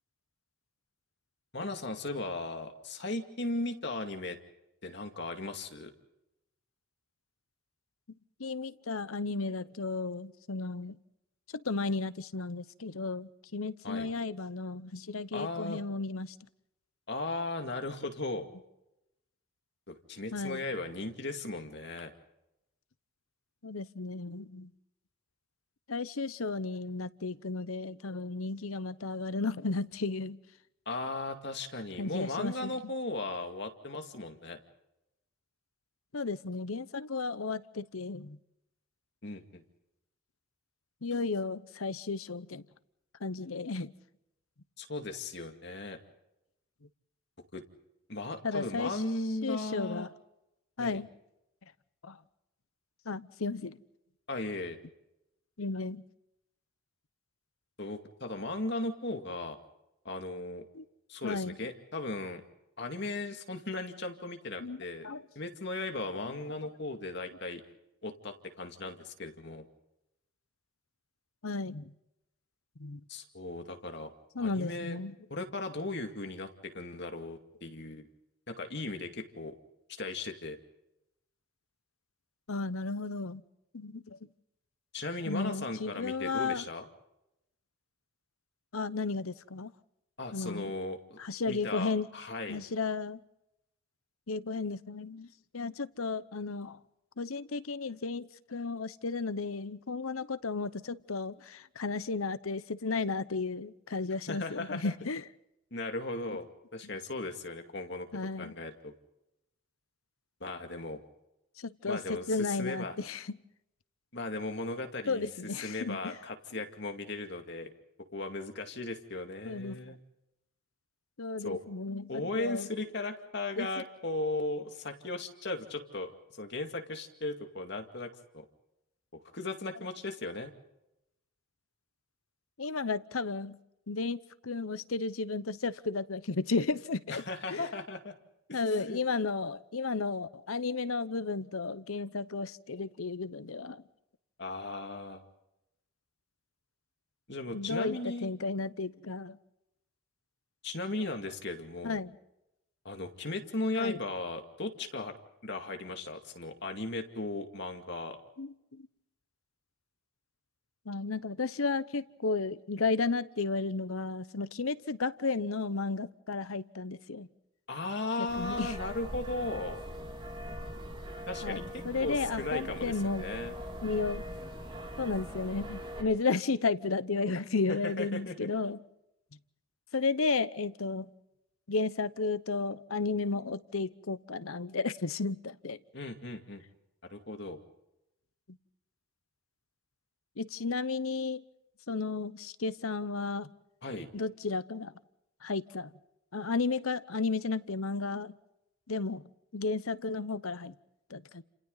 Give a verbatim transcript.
マナさん、そういえば、最近見たアニメってなんかあります？き見たアニメだと、その、ちょっと前になってしまうんですけど、鬼滅のはい。刃の柱稽古あ編を見ました。あ、あー、なるほど。鬼滅のはい。刃人気ですもんね。そうですね。最終章になっていくので、多分人気がまた上がるのかなっていうああ、確かに。感じがしもう漫画ますね。の方は終わってますもんね。そうですね。原作は終わってて、うんうん。いよいよ最終章みたいな感じで。そうですよね。僕、ま、多分ただ最漫終章画、が、はい。はい。あ、すいません。あ、いえいえ。全然。僕ただ漫画の方が、あの、そうですね、はい。げ、多分、アニメそんなにちゃんと見てなくて、鬼滅の刃は漫画の方で大体追ったって感じなんですけれども、はい。そう、だから、アそうなんですね。ニメ、これからどういう風になっていくんだろうっていう、なんかいい意味で結構期待してて、ああ、なるほど。ちなみにマナあの、自さんから見てどうでし分は、た？あ、何がですか？あ、そあの、の、柱見た、稽古編、はい。柱稽古編ですかね。いや、ちょっと、あの、個人的に善逸くんを推してるので、今後のことを思うとちょっと悲しいなって、切ないなっていう感じはしますよね。なるほど。確かにそうですよね。今後のこと考はい。えると。まあでも、ちょっとまあでも切ない進めば、なって。まあでも物語そうですね。進めば活躍も見れるので、ここは難しいですよそうです。ね。そうでそう。すね。あ応援と、するキャラクターが、別、こう、先を知っちゃうと、ちょっと、その原作知ってると、こう、なんとなくその、こう複雑な気持ちですよね。今が多分、善逸くんをしてる自分としては複雑な気持ちです。多分、今の、今のアニメの部分と原作を知ってるっていう部分では、ああ。じゃあもうちなどういったみに、展開になっていくか。ちなみになんですけれども、はい。あの、鬼滅のはい。刃、どっちから入りました？そのアニメと漫画。まあ、なんか私は結構意外だなって言われるのが、その鬼滅学園の漫画から入ったんですよ。逆に。あー、なるほど。確かにはい。それ結構で、あ、本少ないかもですよ編もね。見よう。そうなんですよね。珍しいタイプだってよく言われるんですけど、それで、えっと、原作とアニメも追っていこうかな、みたいな感じだったんで。うんうんうん。なるほど。で、ちなみに、その、しけさんは、はい。どちらから入ったあ、アニメか、アニメじゃなくて漫画でも原作の方から入ったって感じ。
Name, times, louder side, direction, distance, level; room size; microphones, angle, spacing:
voice 1, 1.5-4.4 4.8-5.9 13.8-14.1 15.3-15.8 17.1-18.4 19.9-22.1 30.9-34.6 39.2-39.6 44.8-46.0 47.5-47.6 48.1-50.1 50.8-51.0 54.3-54.8 57.8-59.6 60.0-60.6 61.1-62.4 62.8-65.1 65.4-67.6 68.0-69.6 73.1-74.1 74.4-75.0 75.3-78.0 78.5-79.5 80.0-80.6 84.9-86.9 90.2-91.2 91.5-92.6 104.3-104.8 105.7-106.5 106.7-108.1 108.4-108.9 110.4-111.0 111.9-113.0 114.1-115.3 115.6-117.7 118.1-120.0 121.4-121.6 122.1-126.1 126.4-128.1 128.3-128.4 129.3-130.5 137.1-138.1 138.5-139.0 144.4-145.2 147.3-148.3 150.6-152.0 152.8-155.1 155.4-158.2 167.7-169.8 171.3-171.6 172.0-173.5 177.7-178.5 185.9-186.6 187.1-187.6 193.8-194.1, left 2 dB, 55° left, 2.3 m, -37 dB
voice 2, 8.4-11.0 11.5-16.3 20.3-20.6 23.6-24.7 25.9-30.4 32.0-32.7 36.1-38.4 41.0-42.6 43.2-43.9 48.4-49.0 49.4-50.1 50.8-51.1 52.0-52.2 53.0-53.8 55.6-56.0 60.7-60.8 61.2-61.6 64.6-65.3 71.4-71.9 72.8-73.0 74.3-75.1 82.5-83.4 83.7-84.2 85.3-86.6 88.7-89.7 90.3-90.7 91.2-92.1 92.5-93.2 94.3-95.3 95.5-96.8 97.2-105.2 108.1-108.6 111.6-113.3 115.1-116.2 119.4-119.8 121.2-122.7 123.6-123.7 132.6-133.6 133.9-137.2 137.5-137.7 138.5-143.8 147.5-149.4 151.8-152.1 153.8-154.0 158.4-158.9 160.9-167.3 168.2-168.8 171.4-173.2 173.8-174.2 175.0-178.8 179.9-181.1 181.7-185.8 188.5-188.6 190.4-191.4 191.9-193.5 194.1-194.9 195.4-195.9 196.3-198.4 198.9-199.2 199.5-200.7 201.1-201.4, left 4 dB, 90° left, 0.9 m, -33 dB
sound 1, 168.3-176.0, equal, 25° right, 3.5 m, -41 dB
30.0 x 27.5 x 4.0 m
head